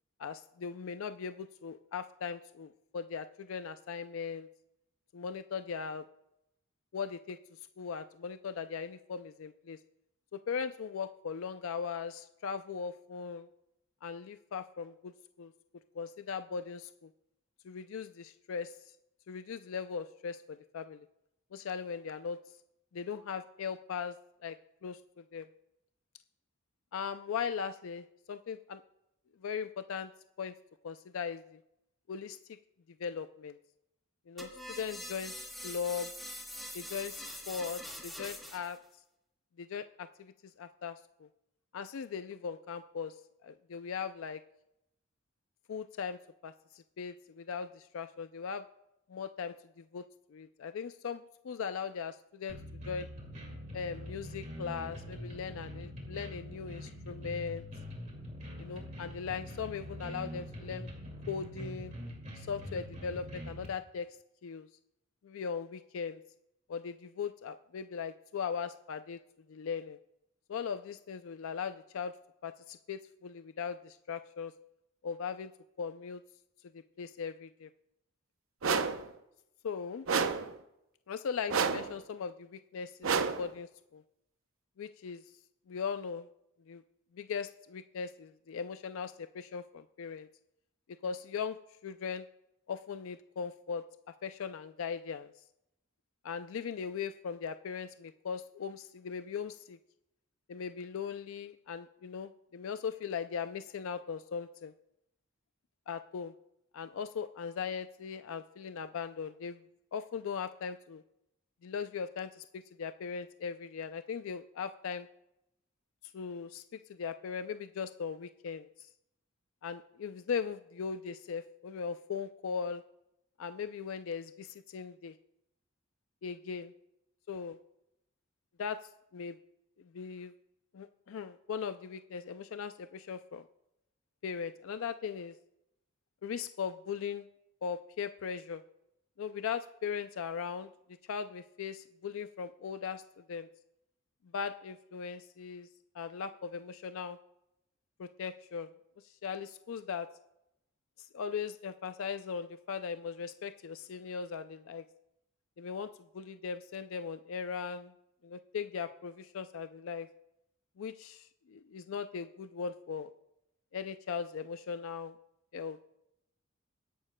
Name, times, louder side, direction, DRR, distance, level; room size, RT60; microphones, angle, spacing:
voice 1, 0.2-4.5 5.1-6.0 6.9-9.8 10.3-13.5 14.0-15.1 15.4-15.5 15.9-17.1 17.6-18.8 19.3-21.1 21.5-22.4 22.9-24.2 24.4-24.6 24.8-25.5 26.9-28.8 29.4-30.1 30.4-30.5 30.8-31.6 32.1-32.4 33.0-33.6 34.3-35.4 35.6-36.1 36.7-38.8 39.6-40.3 40.6-41.3 41.7-43.2 43.4-44.4 45.7-48.6 49.1-50.0 50.3-52.6 52.8-53.1 53.7-57.6 58.6-60.9 61.3-61.9 62.4-64.1 64.4-64.7 65.2-66.2 66.7-69.2 69.5-70.0 70.5-72.1 72.4-74.5 75.0-75.5 75.8-76.2 76.7-77.7 79.6-80.1 81.1-84.0 84.8-85.2 85.7-86.3 86.7-86.8 87.1-90.3 91.0-91.6 91.8-92.3 92.7-93.8 94.2-95.3 96.2-99.8 100.5-104.7 105.9-106.3 106.7-109.6 109.9-111.0 111.6-115.1 116.1-116.6 116.9-118.9 119.6-122.8 123.4-125.1 126.2-126.7 127.3-127.6 128.6-128.8 129.1-129.4 129.8-130.3 130.7-133.4 134.2-135.3 136.2-137.3 137.6-138.6 139.2-140.7 141.1-143.5 144.3-145.7 145.9-147.2 148.0-148.7 149.0-150.1 151.0-154.8 155.6-157.9 158.2-160.1 160.8-163.1 163.7-165.1 165.5-165.8, left 6 dB, 70° left, 10 dB, 0.4 m, -39 dB
sound 1, 34.4-38.8, left 1 dB, ahead, 1.7 m, -44 dB
sound 2, 52.5-63.7, equal, 35° right, 2.2 m, -44 dB
sound 3, 78.6-79.1 80.1-80.6 81.5-82.0 83.0-83.5, right 5 dB, 70° right, 0.7 m, -30 dB
22.5 x 11.0 x 2.2 m, 0.85 s
head